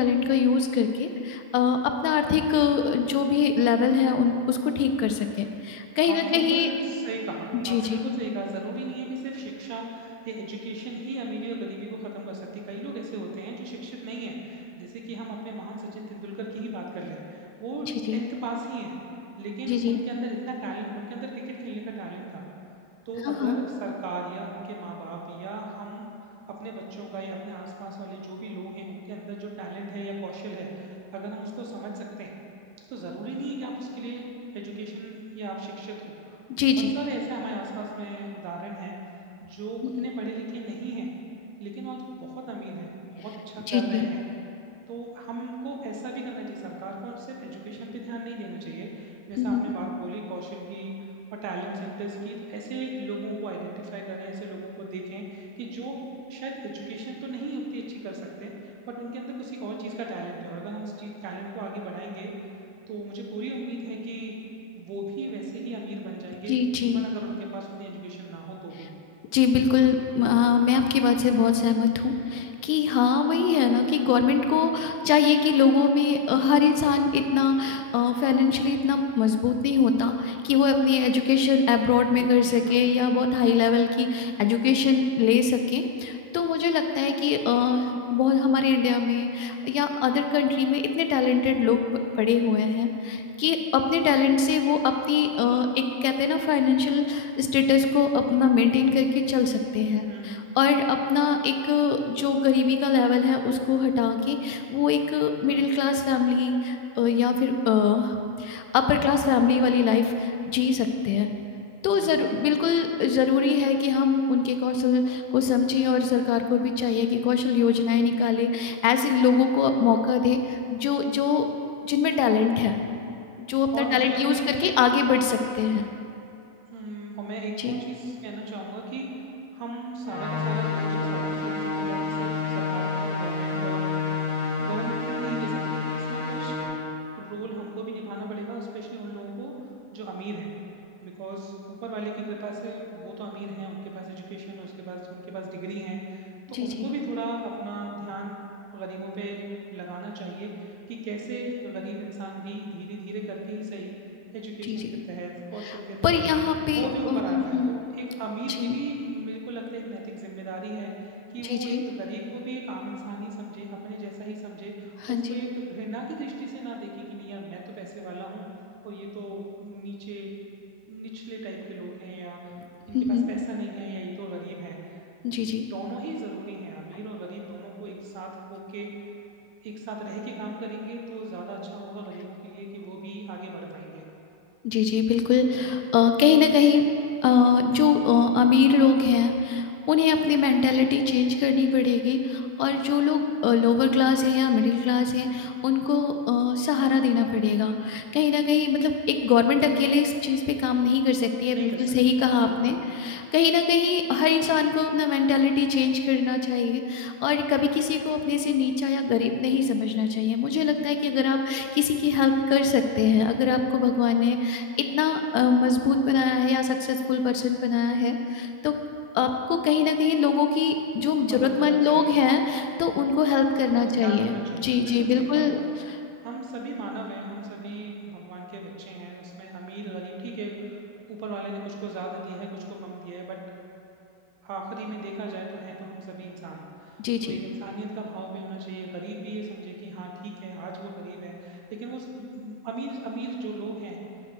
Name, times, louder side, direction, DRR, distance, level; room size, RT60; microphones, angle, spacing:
voice 1, 0.0-6.7 7.5-8.1 18.1-18.2 19.7-20.0 23.2-23.6 36.6-36.9 39.8-40.1 43.7-44.1 49.4-49.7 66.5-67.1 69.3-111.3 111.8-121.5 121.8-122.8 123.4-125.8 127.6-127.7 146.5-146.9 154.7-155.0 155.6-155.8 156.0-157.7 158.6-158.8 161.4-161.8 165.0-165.4 172.9-173.3 175.2-175.7 184.6-186.9 187.2-218.8 219.2-225.6 225.9-226.0 237.0-237.4, left 6 dB, 85° left, 6 dB, 2.6 m, -22 dB
voice 2, 6.0-18.9 19.4-22.4 23.1-26.1 26.5-32.3 32.9-34.3 34.5-36.7 36.9-39.0 39.4-41.1 41.6-44.2 44.9-50.9 51.3-56.0 56.3-62.3 62.9-64.4 64.8-68.9 82.1-82.9 99.9-100.3 111.9-112.3 123.7-124.7 126.7-129.2 129.5-134.2 134.6-136.6 137.2-139.5 139.9-140.5 141.0-148.4 148.7-149.4 149.7-153.9 154.3-156.2 156.7-168.5 168.8-170.3 170.9-172.6 172.9-175.0 175.7-178.9 179.6-184.0 201.5-201.8 202.4-202.7 221.3-222.2 223.7-225.7 226.2-230.8 231.1-233.4 234.4-244.0, right 2 dB, 85° right, 1 dB, 2.8 m, -36 dB
sound 1, 130.0-136.6, left 4 dB, 50° left, 2.8 m, -29 dB
8.6 x 5.2 x 5.8 m, 2.8 s
omnidirectional pair, 4.7 m